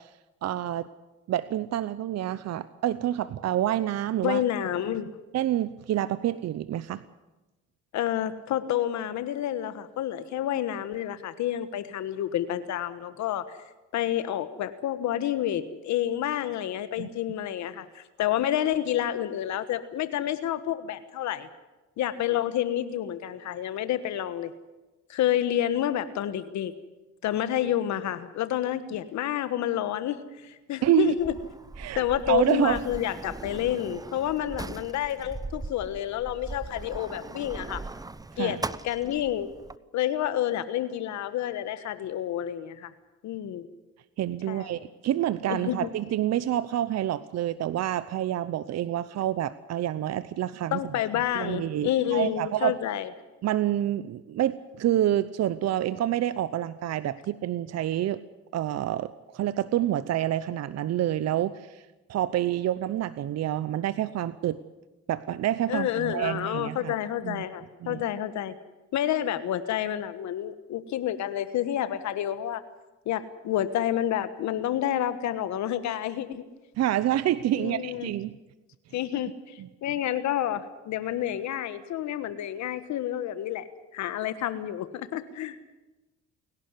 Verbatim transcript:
เอ่อแบดมินตันอะไรพวกเนี้ยค่ะเอ้ยโทษครับเอ่อว่ายน้ำหรือว่าว่ายน้เล่นกีฬาประเภทอื่นอีกไหมคะำเอ่อพอโตมาไม่ได้เล่นแล้วค่ะก็เหลือแค่ว่ายน้ำนี่แหละค่ะที่ยังไปทำอยู่เป็นประจำแล้วก็ไปออกแบบพวกบอดี้เวทเองบ้างอะไรเงี้ยไปจิมอะไรเงี้ยค่ะแต่ว่าไม่ได้เล่นกีฬาอื่นๆแล้วจะไม่จะไม่ชอบพวกแบดเท่าไหร่อยากไปลองเทนนิสอยู่เหมือนกันค่ะยังไม่ได้ไปลองเลยเคยเรียนเมื่อแบบตอนเด็กๆตอนมัธยมอะค่ะแล้วตอนนั้นเกลียดมากเพราะมันร้อน แต่ว่าโตเอาดขึ้นอมาคืออยากกลับไปเล่นเพราะว่ามันแบบมันได้ทั้งทุกส่วนเลยแล้วเราไม่ชอบคาร์ดิโอแบบวิ่งอะค่ะเกลียดค่ะการวิ่งเลยที่ว่าเอออยากเล่นกีฬาเพื่อจะได้คาร์ดิโออะไรอย่างเงี้ยค่ะอืมเห็นใช่ ด้วยคิดเหมือนกันค่ะจริงๆไม่ชอบเข้าไฮล็อกเลยแต่ว่าพยายามบอกตัวเองว่าเข้าแบบอ่ะอย่างน้อยอาทิตย์ละครั้งต้องไปสองครั้งบ้างก็ยังดีใช่อืมอืมค่ะเพราะแบบเข้าใจมันไม่คือส่วนตัวเราเองก็ไม่ได้ออกกำลังกายแบบที่เป็นใช้เอ่อเขาเรียกกระตุ้นหัวใจอะไรขนาดนั้นเลยแล้วพอไปยกน้ำหนักอย่างเดียวค่ะมันได้แค่ความอึดแบบได้แค่ความแข็งเออเอออ๋อแรงอะไรอย่างเงี้ยเข้าใจค่ะเข้าใจค่ะอืเข้าม ใจเข้าใจไม่ได้แบบหัวใจมันแบบเหมือนคิดเหมือนกันเลยคือที่อยากไปคาร์ดิโอเพราะว่าอยากหัวใจมันแบบมันต้องได้รับการออกกำลังกาย ค่ะใช่จริงอือันนี้จริงมจริงไม่งั้นก็เดี๋ยวมันเหนื่อยง่ายช่วงเนี้ยเหมือนเหนื่อยง่ายขึ้นก็แบบนี้แหละหาอะไรทำอยู่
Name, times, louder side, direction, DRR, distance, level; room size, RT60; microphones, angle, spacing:
voice 1, 0.4-0.9 1.3-4.4 5.3-7.0 17.0-17.1 30.8-31.1 31.8-32.8 38.4-38.6 44.2-50.8 51.3-52.7 53.4-58.2 58.5-61.8 62.1-64.6 65.1-66.9 67.2-67.4 67.8-68.0 76.8-78.3, right 12 dB, 60° right, 15 dB, 0.8 m, -27 dB
voice 2, 4.2-5.1 7.9-13.6 13.9-21.5 22.0-24.5 25.1-26.7 27.2-31.3 31.9-37.8 38.4-38.6 38.8-39.5 39.9-42.9 43.2-43.7 44.5-44.8 45.5-45.9 50.7-53.1 65.7-68.5 68.9-72.6 73.0-76.4 77.5-78.1 78.9-83.6 83.9-85.7, left 11 dB, 70° left, 12 dB, 1.4 m, -29 dB
Sliding door, 31.2-39.8, right 3 dB, 10° right, 0.8 m, -40 dB
29.0 x 11.5 x 9.7 m, 1.1 s
supercardioid pair, 80°, 30 cm